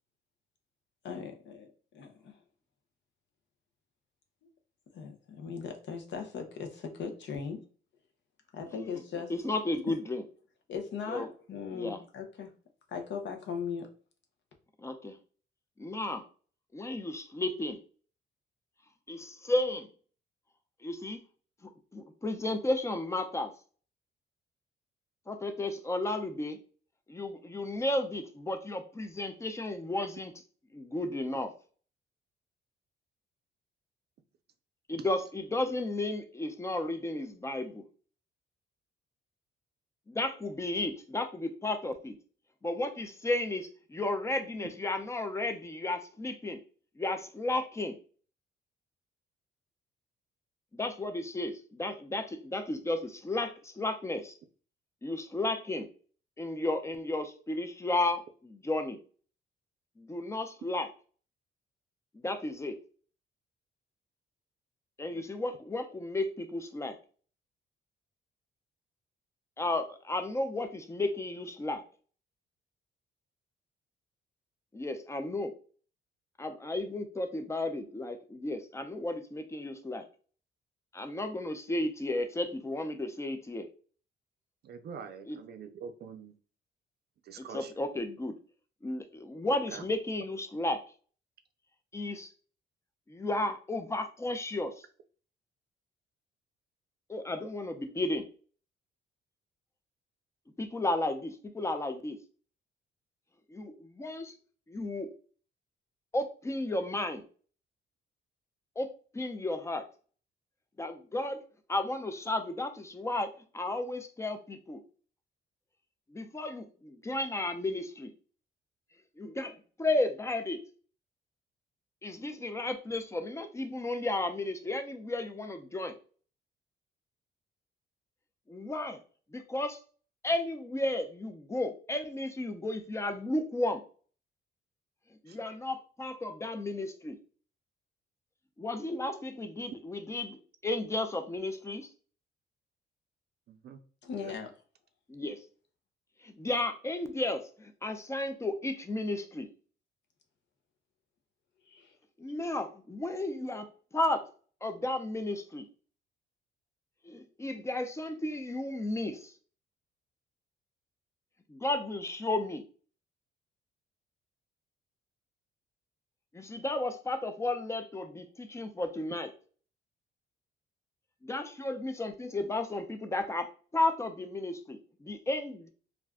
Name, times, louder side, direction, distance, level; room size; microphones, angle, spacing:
voice 1, 1.0-2.4 4.4-4.5 4.9-7.6 8.5-9.3 9.9-10.0 10.7-12.5 12.9-13.9 144.0-144.5 151.7-151.9, left 6 dB, 65° left, 0.8 m, -39 dB
voice 2, 9.3-10.2 11.1-11.3 11.7-12.0 14.8-15.2 15.8-16.2 16.7-17.8 19.1-19.9 20.8-21.2 21.6-23.5 25.3-26.6 27.1-30.3 30.7-31.5 34.9-37.8 40.1-42.1 42.6-46.6 47.0-48.0 50.7-54.4 55.0-55.9 56.4-59.0 60.0-60.9 62.1-62.8 65.0-67.0 69.6-71.8 74.7-75.5 76.4-80.0 80.9-83.7 85.3-85.4 87.4-88.4 88.8-90.8 91.9-92.3 93.1-94.8 97.1-98.3 100.6-102.2 103.5-104.3 104.7-105.1 106.1-107.2 108.8-109.9 110.8-111.4 111.7-114.8 116.1-118.1 119.2-120.6 122.0-126.0 128.5-129.0 129.3-129.8 130.2-133.8 135.2-137.2 138.6-141.9 145.1-145.4 146.2-149.5 152.2-154.2 154.6-155.7 157.0-159.3 161.5-162.6 166.3-169.3 171.2-175.7, left 2 dB, 15° left, 0.5 m, -33 dB
voice 3, 84.6-86.3 87.2-87.7 89.7-89.8 135.3-135.4 143.5-143.8 144.2-144.3, right 6 dB, 55° right, 0.4 m, -45 dB
2.5 x 2.2 x 3.4 m
cardioid pair, 90°, 20 cm